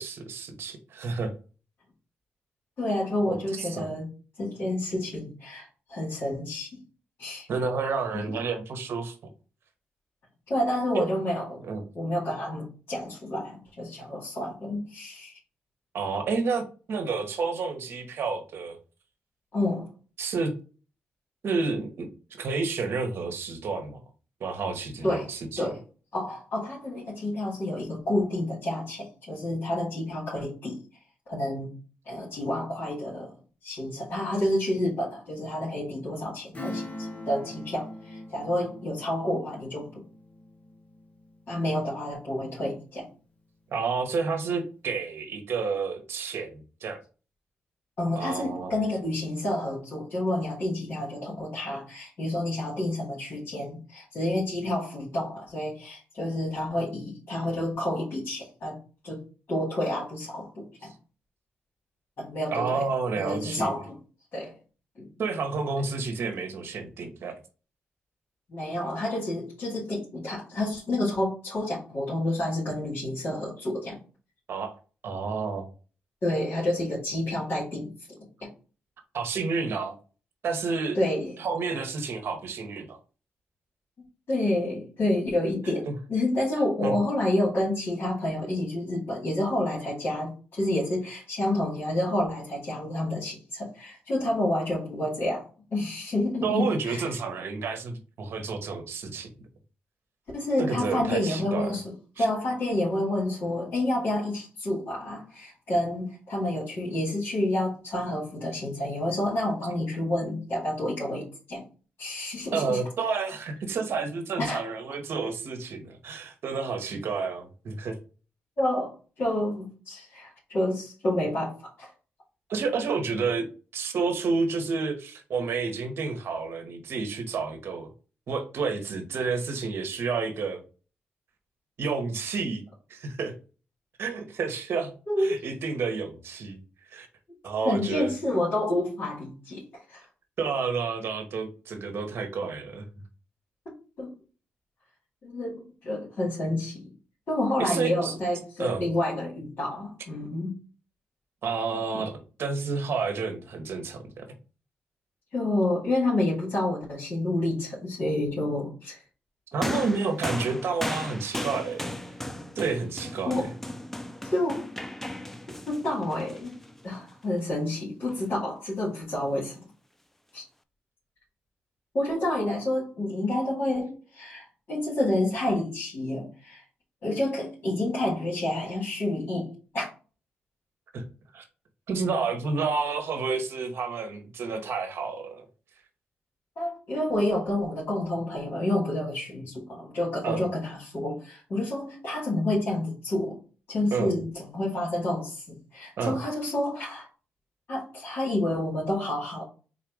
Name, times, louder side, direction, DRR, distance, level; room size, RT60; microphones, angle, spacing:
voice 1, 0.0-1.3 3.3-3.9 7.5-9.2 10.9-11.1 11.6-11.8 15.9-18.8 20.2-20.5 21.4-24.0 24.4-25.6 43.7-47.0 48.2-48.7 62.5-63.8 65.2-67.4 74.5-74.7 75.0-75.7 79.1-79.9 80.4-81.0 81.4-83.0 85.9-86.0 86.8-86.9 96.4-99.3 100.6-101.7 102.2-102.3 112.5-118.0 122.5-123.5 123.7-127.9 128.3-130.6 131.8-132.6 132.9-133.3 134.0-134.9 135.2-136.6 136.9-137.1 137.4-138.1 140.4-142.9 147.6-148.1 148.6-148.8 151.4-154.3 159.5-161.9 162.6-163.5 180.9-181.0 181.3-181.4 181.9-185.4 190.2-190.4 193.9-194.2 196.0-196.2, right 4 dB, 70° right, 6 dB, 1.0 m, -30 dB
voice 2, 2.8-4.1 4.4-6.8 7.2-7.5 10.5-11.6 11.9-15.3 19.5-19.9 25.0-25.3 25.6-25.8 26.1-30.8 31.3-31.7 32.1-33.3 33.6-40.0 41.5-43.1 48.0-58.8 59.0-59.2 59.5-60.9 62.2-62.9 63.2-64.0 64.3-64.5 65.0-65.1 68.5-74.0 76.2-77.9 78.4-78.5 80.9-81.3 84.3-97.1 100.3-101.8 102.2-111.6 112.0-112.8 114.4-114.6 118.6-121.9 135.1-135.4 137.6-139.6 139.9-140.0 144.0-144.1 145.2-146.9 147.3-150.5 155.3-159.0 163.2-163.5 164.2-164.7 165.7-166.5 166.8-169.6 170.3-170.4 171.9-176.6 177.0-179.9 186.6-193.4 193.7-197.1 197.7-199.4, left 1 dB, 55° left, -6 dB, 2.2 m, -29 dB
Acoustic guitar / Strum, 36.5-42.7 43.1-43.2, left 1 dB, 35° left, 1.1 m, -42 dB
sound 1, 159.6-167.1 168.1-168.2, left 1 dB, 5° left, 0.4 m, -36 dB
4.0 x 2.4 x 4.6 m, 0.36 s
cardioid pair, 65°, 4 cm